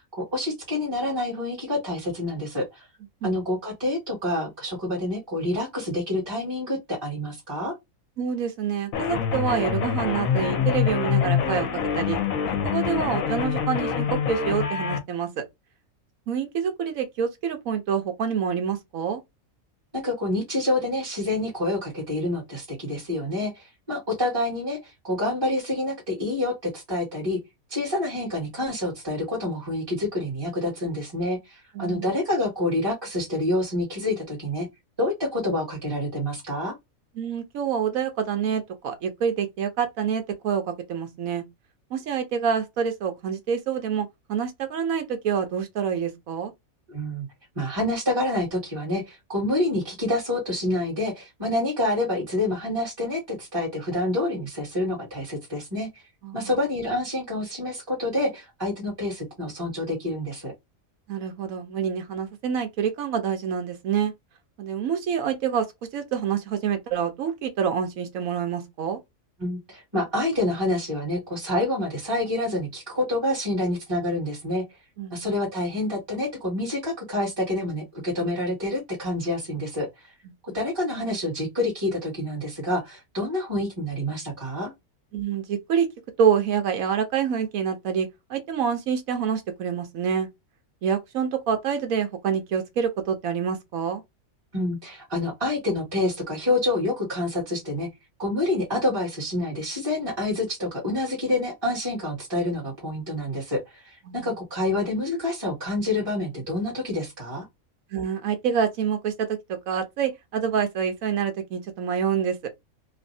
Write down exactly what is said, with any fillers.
こう押し付けにならない雰囲気が大切なんです。うん。あの、ご家庭とか職場でね、こうリラックスできるタイミングってありますか？そうですね。家族とは夜ご飯の後にテレビを見ながら声をかけたり、職場ではお茶の時間に深呼吸しようって話してます。雰囲気作りで気をつけるポイントは他にもありますか？なんかこう日常でね、自然に声をかけているのって素敵ですよね。まあ、お互いにね、こう頑張りすぎなくていいよって伝えたり、小さな変化に感謝を伝えることも雰囲気作りに役立つんですね。あの、うん。誰かがこうリラックスしている様子に気づいた時ね、どういった言葉をかけられてますか？うん、今日は穏やかだねとか、ゆっくりできてよかったねって声をかけてますね。もし相手がストレスを感じていそうでも、話したがらないときはどうしたらいいですか？うん、まあ、話したがらない時はね、こう無理に聞き出そうとしないで、まあ、何かあればいつでも話してねって伝えて普段通りに接するのが大切ですね。まあ、そばにいる安心感を示すことで、相手のペースっていうのを尊重できるんです。なるほど。無理に話させない距離感が大事なんですね。あでも、もし相手が少しずつ話し始めたら、どう聞いたら安心してもらえますか？うん、まあ、相手の話はね、こう最後まで遮らずに聞くことが信頼につながるんですね。まあ、うん。それは大変だったねってこう短く返すだけでもね、受け止められてるって感じやすいんです。こう誰かの話をじっくり聞いた時なんですが、どんな雰囲気になりましたか？うん、じっくり聞くと部屋が柔らかい雰囲気になったり、相手も安心して話してくれますね。リアクションとか態度で他に気をつけることってありますか？うん、あの相手のペースとか表情をよく観察してね、こう無理にアドバイスしないで自然な相槌とかうなずきでね、安心感を伝えるのがポイントなんです。なんかこう会話で難しさを感じる場面ってどんな時ですか？うん、相手が沈黙した時とか、ついアドバイスを言いそうになる時にちょっと迷うんです。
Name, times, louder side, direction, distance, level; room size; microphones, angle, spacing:
voice 1, 0.2-2.9 3.2-7.7 19.9-27.4 27.7-34.7 35.0-36.7 46.9-47.3 47.6-55.9 56.3-60.5 69.4-74.6 75.1-79.9 80.5-84.7 94.5-97.9 98.2-107.5, left 1 dB, 20° right, 1.8 m, -27 dB
voice 2, 8.2-12.2 12.6-15.4 16.3-19.2 31.7-32.1 37.2-41.4 41.9-46.5 56.2-56.5 61.1-64.1 64.6-65.7 65.9-69.0 75.0-75.2 85.1-85.9 86.2-90.3 90.8-94.0 104.1-104.3 107.9-109.3 109.7-112.5, right 7 dB, 75° right, 1.2 m, -27 dB
sound 1, 8.9-15.0, left 7 dB, 70° left, 1.1 m, -25 dB
3.2 x 2.6 x 2.6 m
omnidirectional pair, 1.5 m